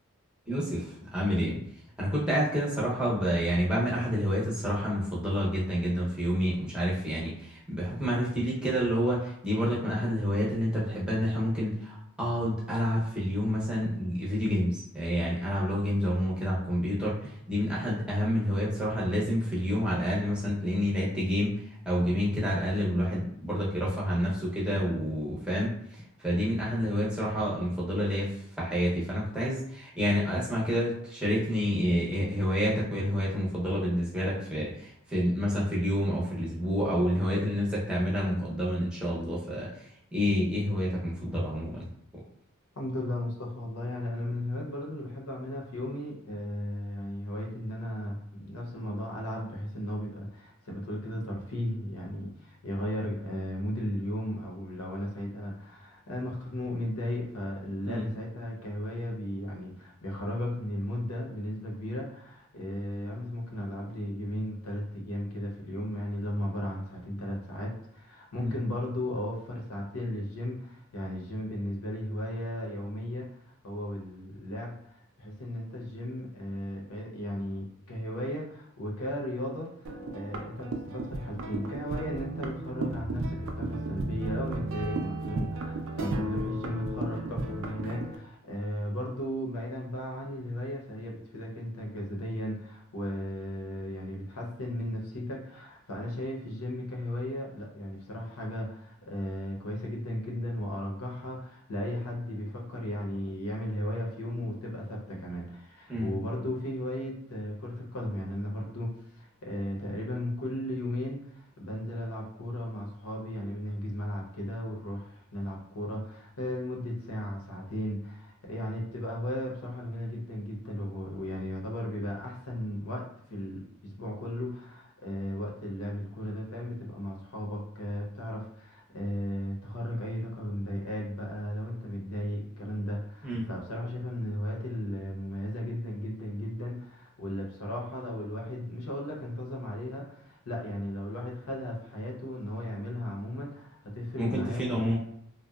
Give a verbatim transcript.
يوسف، عامل ايه؟ انا كنت قاعد كده الصراحه ب... يعني بعمل احد الهوايات الصراحه المفضله جدا جدا في يومي، مش عارف يعني بحكم معرفتي ليك كده اللي هو دي برضك من احد الهوايات اللي انت بتحبها، ان احنا ممكن اقعد العب في اليوم مثلا فيديو جيمز، يعني العب لو جيمز عموما كده على الكمبيوتر. دي من احد اهم الهوايات الصراحه، لازم في اليوم على الاقل مثلا تلاقيني لعبت جيم او جيمين كده على الاقل، الواحد برضك يرفه عن نفسه كده وفاهم. فدي من احد الهوايات صراحه المفضله ليا في حياتي، فانا كنت عايز يعني اسمع كده تشاركني ايه إيه هواياتك وايه الهوايات المفضله بالنسبه لك في في مثلا في اليوم او في الاسبوع، او الهوايات اللي نفسك تعملها مقدما ان شاء الله. فايه ايه إيه هواياتك المفضله عموما؟ الحمد لله مصطفى، والله يعني انا من الهوايات برضه اللي بحب اعملها في يومي، آه يعني هوايه ان انا نفس الموضوع العب، بحيث ان هو بيبقى زي ما تقول كده ترفيه يعني، يغير آه مود اليوم، او لو انا ساعتها آه مخنوق متضايق، فاللعب مم. ساعتها كهوايه بي يعني بيخرجك من المود ده بنسبه كبيره. آه يعني ممكن العب لي جيمين تلات ايام كده في اليوم، يعني اللي هم عباره عن ساعتين تلات ساعات. ممكن مم. برضو اوفر ساعتين للجيم، يعني الجيم بالنسبة لي هواية يومية، هو واللعب. بحيث إن أنت الجيم آه، يعني كهواية وكرياضة، آه، أنت بتستفاد في الحالتين. كهواية إن أنت بتخرج عن نفسك الطاقة السلبية لو متضايق مخنوق، فأنت بتروح الجيم تخرج طاقتك هناك. آه، برضو بعيدا بقى عن الهواية، فهي بتفيدك أنت جسديا، ويعني بتحسن من نفسيتك. فأنا شايف الجيم كهواية لأ، يعني بصراحة حاجة آه، كويسة جدا جدا، وأرجحها لأي حد بيفكر يعني يعمل هواية في يومه وتبقى ثابتة كمان. مم. وبرضه في هواية آه، كرة القدم، يعني أنا برضه آه، تقريبا كل يومين بنزل ألعب كورة مع صحابي، يعني بنحجز ملعب كده ونروح نلعب كورة آه، لمدة ساعة ساعتين. يعني بتبقى هواية بصراحة جميلة جدا جدا، و- ويعني يعتبر بيبقى أحسن وقت في الأسبوع كله. آه، وقت اللعب الكورة ده، فاهم، بتبقى مع صحابك، آه، بتعرف آه، تخرج أي طاقة مضايقاك بقى لو أنت متضايق الكلام ده. مم. فبصراحة شايفها من الهوايات المميزة جدا جدا جدا، واللي بصراحة لو الواحد مش هقول لك انتظم عليها، لا يعني لو الواحد خدها في حياته إن هو يعملها عموما هتفرق ممكن معاه. تفيد عموما.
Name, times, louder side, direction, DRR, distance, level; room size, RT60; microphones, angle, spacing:
voice 1, 0.5-1.6 2.0-41.8 42.1-42.2 57.8-58.0 68.4-68.5 105.9-106.1 133.2-133.5 144.2-145.0, equal, 5° right, -7 dB, 0.6 m, -29 dB
voice 2, 42.8-145.0, left 1 dB, 80° left, -1 dB, 0.7 m, -35 dB
sound 1, 79.8-88.2, right 2 dB, 60° right, 0.3 m, -34 dB
2.7 x 2.0 x 2.3 m, 0.73 s
head